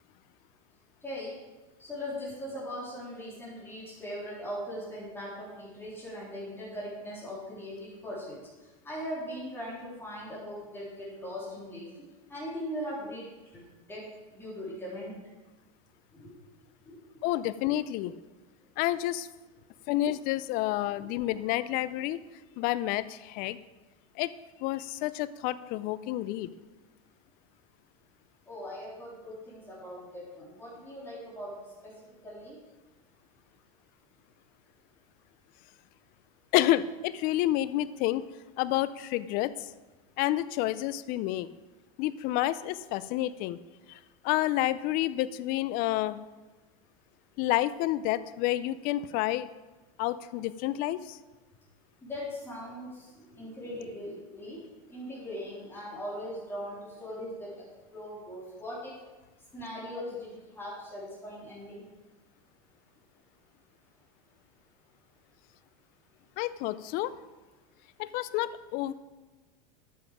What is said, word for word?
Hey, so let's discuss about some recent reads, favorite authors, the impact of literature, and the interconnectedness of creative pursuits. I have been trying to find a book that get lost in lately. Anything you have read that you do recommend? Oh, definitely. I just finished this uh, The Midnight Library by Matt Haig. It was such a thought-provoking read. Oh, I have heard good things about that one. What do you like about it specifically? It really made me think about regrets and the choices we make. The premise is fascinating. A library between uh, life and death where you can try out different lives. That sounds incredibly intriguing. I'm always drawn to stories that explore those what if scenarios. Did it have satisfying ending? I thought so. It was not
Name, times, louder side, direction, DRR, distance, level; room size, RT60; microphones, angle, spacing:
voice 1, 1.0-1.3 1.8-8.4 8.8-11.8 12.3-13.3 13.5-13.6 13.9-15.1 16.1-16.3 16.9-17.0 28.5-31.5 31.8-31.9 32.2-32.6 52.0-54.6 54.9-57.7 57.9-58.9 59.5-61.8, equal, 10° left, -7 dB, 3.8 m, -40 dB
voice 2, 17.2-18.1 18.8-19.3 19.9-22.2 22.6-23.6 24.2-24.3 24.6-26.5 36.5-38.3 38.6-39.5 40.2-41.5 42.0-43.6 43.9-44.0 44.2-46.2 47.4-49.5 50.0-51.2 60.1-60.2 66.4-67.1 68.0-68.9, left 15 dB, 50° left, 15 dB, 0.6 m, -29 dB
12.5 x 7.4 x 5.0 m, 1.2 s
supercardioid pair, 125°, 19 cm